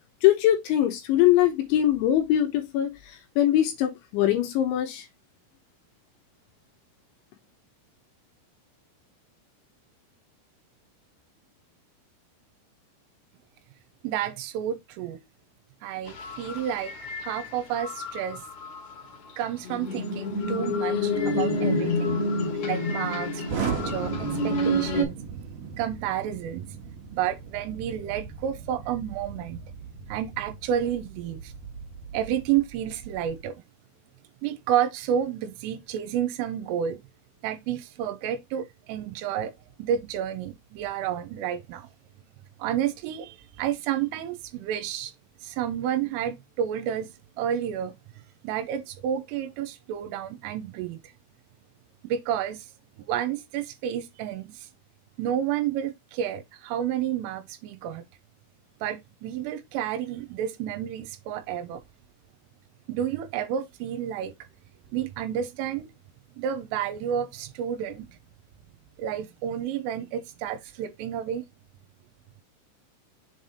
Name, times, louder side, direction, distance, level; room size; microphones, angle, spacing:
voice 1, 0.2-5.1, left 12 dB, 75° left, 3.0 m, -22 dB
voice 2, 14.0-15.2 15.8-17.0 17.2-18.4 19.4-22.3 22.7-25.1 25.8-26.7 27.1-29.6 30.1-31.5 32.1-33.6 34.4-37.0 37.4-39.5 39.8-41.9 42.6-45.1 45.4-47.1 47.4-48.0 48.4-51.0 52.0-52.7 53.0-54.7 55.2-58.0 58.8-61.8 62.9-64.3 64.9-65.9 66.4-68.1 69.0-71.4, right 10 dB, 80° right, 3.3 m, -30 dB
sound 1, 16.1-17.5 17.8-18.8 19.6-25.1, left 1 dB, 50° left, 2.6 m, -28 dB
Explosion, 23.5-33.4, right 6 dB, 60° right, 2.4 m, -38 dB
7.3 x 3.3 x 4.2 m
omnidirectional pair, 5.8 m